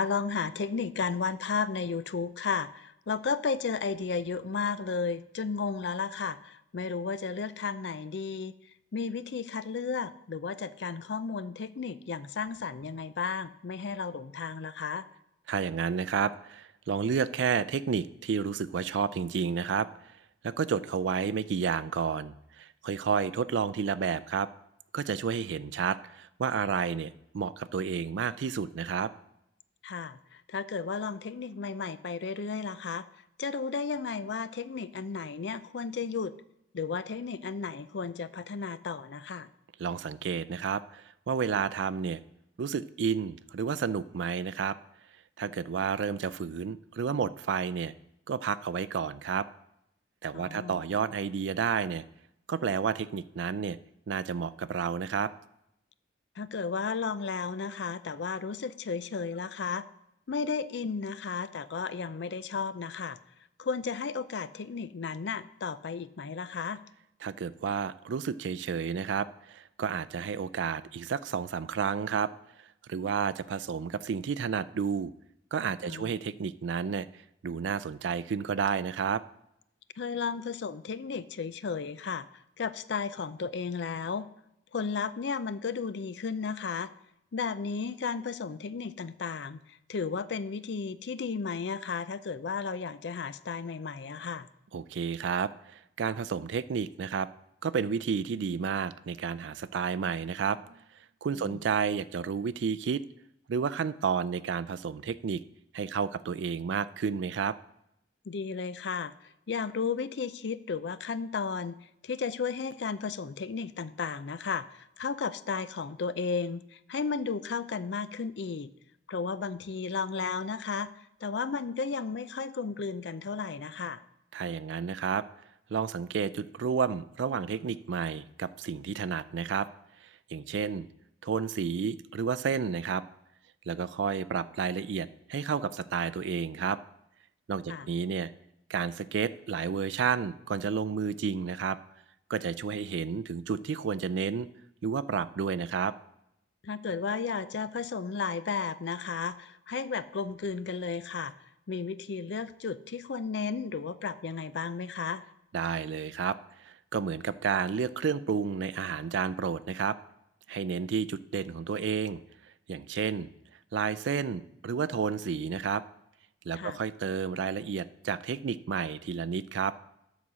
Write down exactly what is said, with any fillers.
ลองหาเทคนิคการวาดภาพใน ยูทูบ ค่ะเราก็ไปเจอไอเดียเยอะมากเลยจนงงแล้วล่ะค่ะไม่รู้ว่าจะเลือกทางไหนดีมีวิธีคัดเลือกหรือว่าจัดการข้อมูลเทคนิคอย่างสร้างสรรค์ยังไงบ้างไม่ให้เราหลงทางล่ะคะถ้าอย่างนั้นนะครับลองเลือกแค่เทคนิคที่รู้สึกว่าชอบจริงๆนะครับแล้วก็จดเอาไว้ไม่กี่อย่างก่อนค่อยๆทดลองทีละแบบครับก็จะช่วยให้เห็นชัดว่าอะไรเนี่ยเหมาะกับตัวเองมากที่สุดนะครับ ค่ะถ้าเกิดว่าลองเทคนิคใหม่ๆไปเรื่อยๆล่ะคะจะรู้ได้ยังไงว่าเทคนิคอันไหนเนี่ยควรจะหยุดหรือว่าเทคนิคอันไหนควรจะพัฒนาต่อนะคะลองสังเกตนะครับว่าเวลาทำเนี่ยรู้สึกอินหรือว่าสนุกไหมนะครับถ้าเกิดว่าเริ่มจะฝืนหรือว่าหมดไฟเนี่ยก็พักเอาไว้ก่อนครับแต่อ๋อว่าถ้าต่อยอดไอเดียได้เนี่ยก็แปลว่าเทคนิคนั้นเนี่ยน่าจะเหมาะกับเรานะครับ ถ้าเกิดว่าลองแล้วนะคะแต่ว่ารู้สึกเฉยๆล่ะคะไม่ได้อินนะคะแต่ก็ยังไม่ได้ชอบนะคะควรจะให้โอกาสเทคนิคนั้นน่ะต่อไปอีกไหมล่ะคะถ้าเกิดว่ารู้สึกเฉยๆนะครับก็อาจจะให้โอกาสอีกสักสองสามครั้งครับหรือว่าจะผสมกับสิ่งที่ถนัดดูก็อาจจะช่วยให้เทคนิคนั้นเนี่ยดูน่าสนใจขึ้นก็ได้นะครับ เคยลองผสมเทคนิคเฉยๆค่ะกับสไตล์ของตัวเองแล้วผลลัพธ์เนี่ยมันก็ดูดีขึ้นนะคะแบบนี้การผสมเทคนิคต่างๆถือว่าเป็นวิธีที่ดีไหมอะคะถ้าเกิดว่าเราอยากจะหาสไตล์ใหม่ๆอะค่ะโอเคครับการผสมเทคนิคนะครับก็เป็นวิธีที่ดีมากในการหาสไตล์ใหม่นะครับคุณสนใจอยากจะรู้วิธีคิดหรือว่าขั้นตอนในการผสมเทคนิคให้เข้ากับตัวเองมากขึ้นไหมครับ ดีเลยค่ะอยากรู้วิธีคิดหรือว่าขั้นตอนที่จะช่วยให้การผสมเทคนิคต่างๆนะคะเข้ากับสไตล์ของตัวเองให้มันดูเข้ากันมากขึ้นอีกเพราะว่าบางทีลองแล้วนะคะแต่ว่ามันก็ยังไม่ค่อยกลมกลืนกันเท่าไหร่นะคะถ้าอย่างนั้นนะครับลองสังเกตจุดร่วมระหว่างเทคนิคใหม่กับสิ่งที่ถนัดนะครับอย่างเช่นโทนสีหรือว่าเส้นนะครับแล้วก็ค่อยปรับรายละเอียดให้เข้ากับสไตล์ตัวเองครับนอกจากค่ะ นี้เนี่ยการสเก็ตหลายเวอร์ชั่นก่อนจะลงมือจริงนะครับก็จะช่วยให้เห็นถึงจุดที่ควรจะเน้นหรือว่าปรับด้วยนะครับ ถ้าเกิดว่าอยากจะผสมหลายแบบนะคะให้แบบกลมกลืนกันเลยค่ะมีวิธีเลือกจุดที่ควรเน้นหรือว่าปรับยังไงบ้างไหมคะได้เลยครับก็เหมือนกับการเลือกเครื่องปรุงในอาหารจานโปรดนะครับให้เน้นที่จุดเด่นของตัวเองอย่างเช่นลายเส้นหรือว่าโทนสีนะครับแล้วก็ค่ะค่อยเติมรายละเอียดจากเทคนิคใหม่ทีละนิดครับ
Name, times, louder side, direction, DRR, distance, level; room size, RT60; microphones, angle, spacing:
voice 1, 0.0-8.5 8.9-15.0 29.8-33.1 33.4-36.3 36.7-39.5 50.3-50.8 56.4-59.8 60.3-63.2 63.6-66.8 75.8-76.2 80.0-82.3 82.6-84.3 84.7-86.9 87.3-94.5 101.3-101.6 108.3-109.1 109.5-111.8 112.0-118.7 119.1-120.9 121.2-124.0 137.7-137.9 146.6-151.3 151.7-155.2 166.5-166.8, left 5 dB, 70° left, 15 dB, 0.4 m, -33 dB
voice 2, 15.5-19.9 20.4-24.5 24.9-29.1 39.8-42.2 42.6-44.8 45.4-47.9 48.3-49.5 50.2-52.0 52.5-53.8 54.1-55.3 67.2-72.3 72.9-75.1 75.5-77.1 77.4-79.2 94.7-97.3 97.6-100.8 101.2-103.0 103.5-105.4 105.7-107.6 124.3-125.2 125.7-129.7 130.3-130.9 131.2-133.0 133.7-136.8 137.5-138.3 138.7-141.8 142.3-144.5 144.8-145.9 155.5-156.4 156.7-160.0 160.5-162.2 162.7-163.3 163.7-165.8 166.5-169.7, right 6 dB, 80° right, 17 dB, 0.4 m, -31 dB
12.5 x 4.1 x 6.2 m, 0.81 s
head